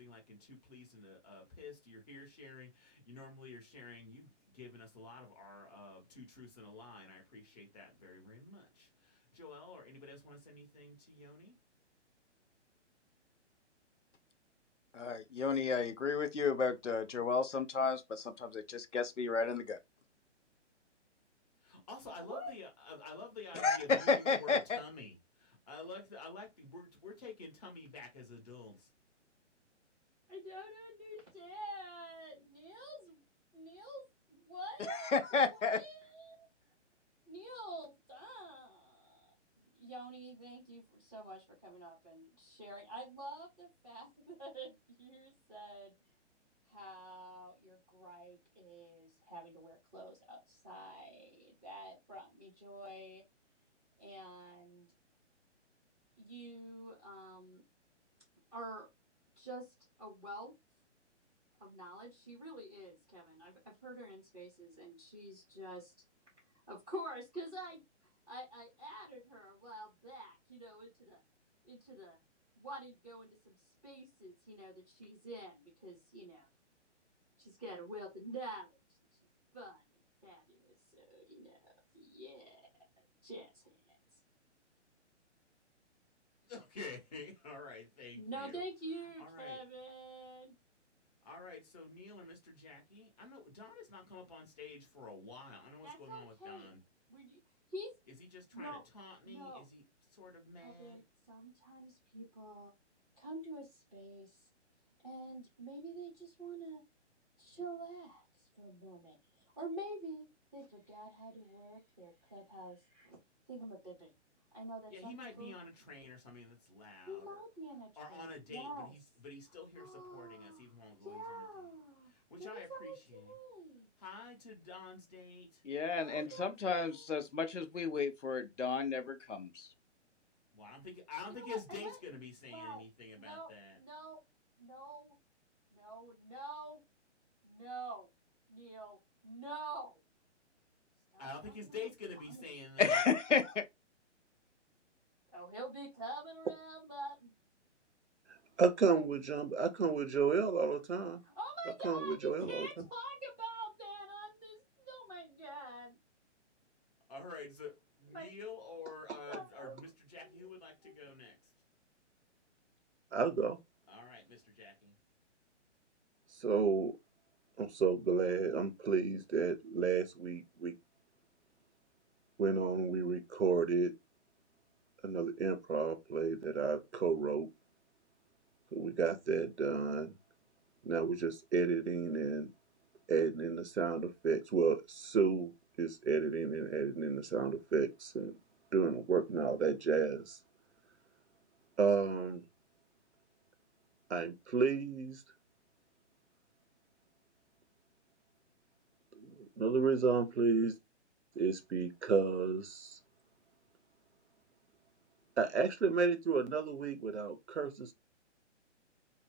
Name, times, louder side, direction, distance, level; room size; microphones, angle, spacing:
voice 1, 0.0-11.6 21.6-28.9 86.4-88.6 89.2-89.6 91.2-96.8 98.2-99.8 100.1-101.0 114.9-117.4 118.0-121.6 122.1-123.3 124.0-125.6 126.0-126.4 130.5-133.8 141.2-143.0 157.1-161.5 163.9-164.9, left 4 dB, 35° left, 1.0 m, -50 dB
voice 2, 14.9-19.8 23.6-24.8 34.9-35.8 125.6-129.7 142.8-143.6, left 5 dB, 80° left, 0.6 m, -33 dB
voice 3, 30.3-33.2 33.5-36.5 37.3-39.2 39.6-45.9 46.7-53.2 54.0-54.9 56.2-57.6 58.5-58.9 59.4-59.7 60.0-60.5 61.6-65.9 66.7-67.8 68.3-71.2 71.6-72.2 72.5-73.5 73.8-76.5 77.4-78.8 79.5-79.8 80.2-82.6 83.0-83.6 88.1-90.5 95.8-96.7 97.1-97.4 97.7-97.9 98.5-98.8 99.2-99.6 100.6-102.7 103.2-104.5 105.0-106.8 107.4-110.3 110.5-113.2 113.5-114.1 114.5-115.5 117.1-118.9 119.8-120.7 121.0-122.1 122.4-123.9 126.0-127.1 131.3-132.0 132.5-132.8 133.2-133.5 133.7-134.2 134.6-135.1 135.7-136.8 137.4-138.1 138.5-139.0 139.2-140.0 141.1-141.9 142.3-142.4 145.3-147.3 151.2-156.0 158.1-158.3 159.3-159.8 160.2-160.5 160.8-160.9, right 1 dB, 5° right, 0.4 m, -48 dB
voice 4, 148.6-151.2 151.8-152.7 163.1-163.6 166.4-166.9 167.6-170.7 172.4-173.9 175.0-177.5 178.7-180.1 180.8-182.5 183.1-185.5 185.8-188.4 188.7-190.4 191.8-192.4 194.1-195.2 199.1-200.7 201.4-203.0 205.4-207.9, right 5 dB, 65° right, 0.7 m, -32 dB
2.7 x 2.0 x 3.3 m
figure-of-eight pair, 135°, 36 cm